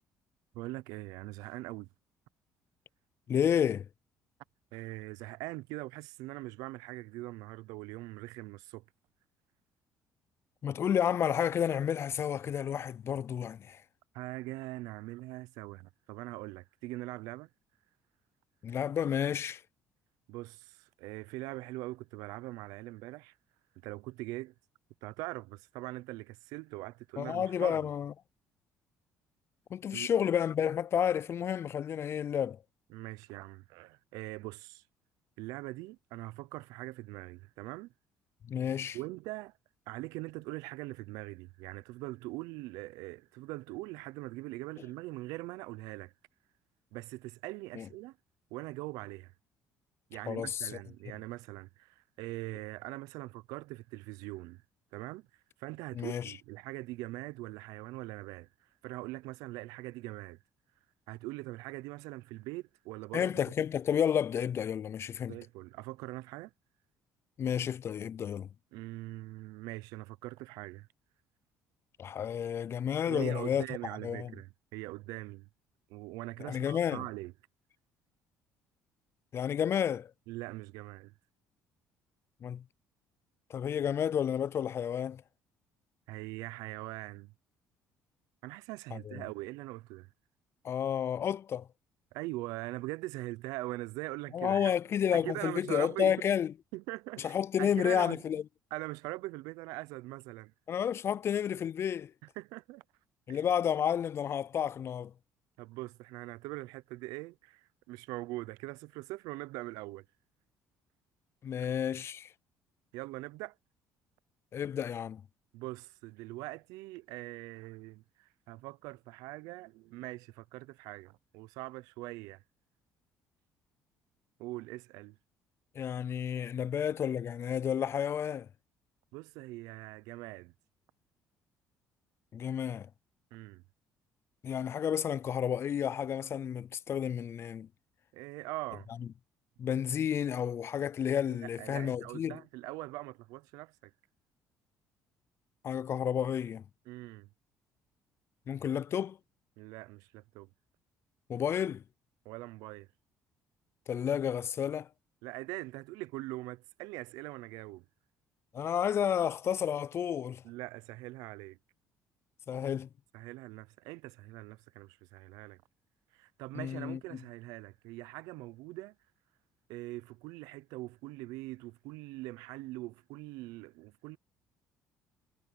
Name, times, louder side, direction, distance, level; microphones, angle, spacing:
voice 1, 0.5-1.9 4.7-8.9 14.1-17.5 20.3-23.4 23.8-24.5 25.0-27.9 29.9-30.1 32.9-34.8 35.4-37.9 38.9-39.5 39.9-46.1 46.9-48.2 48.5-49.3 50.1-54.6 54.9-60.4 61.1-63.4 65.3-66.5 68.7-70.9 73.1-75.5 75.9-77.3 80.3-81.1 86.1-87.3 88.4-90.1 92.1-94.7 95.1-96.2 96.7-98.2 98.7-100.5 102.2-102.8 103.3-103.4 105.6-110.1 111.6-111.7 112.9-113.6 115.5-122.4 124.4-125.2 129.1-130.5 133.3-133.6 138.1-138.9 141.2-143.9 146.9-147.3 149.6-150.5 152.2-152.9 155.2-157.9 160.4-161.6 163.1-165.6 166.1-169.0 169.7-174.2, right 20 dB, 90° right, 0.6 m, -42 dB
voice 2, 3.3-3.9 10.6-13.8 18.6-19.6 27.2-28.1 29.7-32.6 38.5-39.0 47.8-47.9 50.3-50.6 55.9-56.3 63.1-65.4 67.4-68.5 72.0-73.6 74.0-74.3 76.4-77.0 79.3-80.1 82.4-82.6 83.5-85.2 88.9-89.2 90.6-91.7 94.3-96.5 97.2-98.4 100.7-102.1 103.3-105.1 111.4-112.3 114.5-115.2 125.8-128.5 132.3-132.9 134.4-137.7 139.6-142.4 145.6-146.6 148.5-149.2 151.3-151.8 153.9-154.9 158.5-160.4 162.5-162.9 166.6-167.0, left 9 dB, 45° left, 0.4 m, -31 dB
cardioid pair, 95°, 6 cm